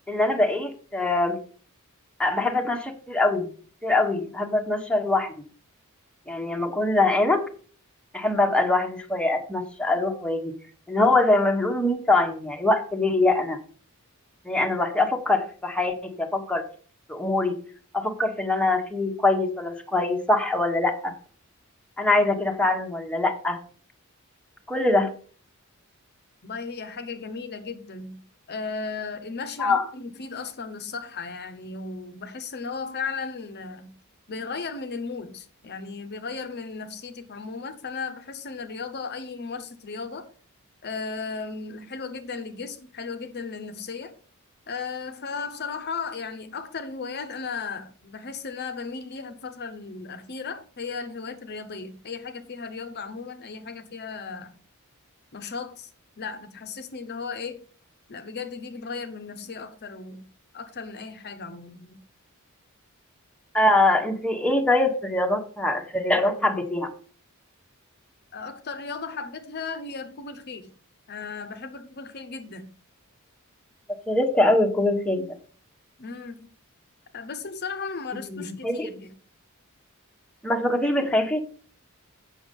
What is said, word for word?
ان انا بقيت آم، بحب اتمشى كتير قوي، كتير قوي بحب اتمشى لوحدي. يعني لما اكون زهقانه احب ابقى لوحدي شويه، اتمشى اروح واجي، ان هو زي ما بيقولوا مي تايم، يعني وقت ليا انا. يعني انا لوحدي افكر في حياتي، افكر في اموري، افكر في اللي انا فيه كويس ولا مش كويس، صح ولا لا، انا عايزه كده فعلا ولا لا، كل ده. والله هي حاجة جميلة جدا. آه المشي عموما اه. مفيد أصلا للصحة يعني، وبحس إن هو فعلا آه، بيغير من المود، يعني بيغير من نفسيتك عموما. فأنا بحس إن الرياضة، أي ممارسة رياضة آم، حلوة جدا للجسم، حلوة جدا للنفسية. آه، فبصراحة يعني أكتر الهوايات أنا بحس إن أنا بميل ليها الفترة الأخيرة هي الهوايات الرياضية. أي حاجة فيها رياضة عموما، أي حاجة فيها نشاط، لا بتحسسني اللي هو ايه، لا بجد دي بتغير من النفسية اكتر واكتر من اي حاجة عموما. آه انت ايه طيب في الرياضات، في الرياضات حبيتيها؟ اكتر رياضة حبيتها هي ركوب الخيل. أه بحب ركوب الخيل جدا. بس ريسك قوي ركوب الخيل ده. مم. بس بصراحة ما مارستوش بتخافي؟ كتير يعني. ما فكرتيش بتخافي؟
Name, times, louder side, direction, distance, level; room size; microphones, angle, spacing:
voice 1, 0.1-1.4 2.2-3.5 3.8-5.3 6.3-7.4 8.1-10.5 10.9-13.6 14.4-16.6 17.1-17.6 17.9-21.1 22.0-23.6 24.7-25.1 29.6-29.8 63.5-66.9 73.9-75.2 78.3-78.9 80.4-81.4, left 2 dB, 5° left, 1.1 m, -23 dB
voice 2, 26.4-28.2 28.5-33.9 34.3-40.3 40.8-44.1 44.7-54.5 55.3-55.9 56.2-57.6 58.1-60.3 60.5-62.0 68.3-70.7 71.1-72.7 76.0-76.5 77.1-79.1, left 4 dB, 50° left, 0.8 m, -35 dB
8.0 x 6.3 x 5.2 m
head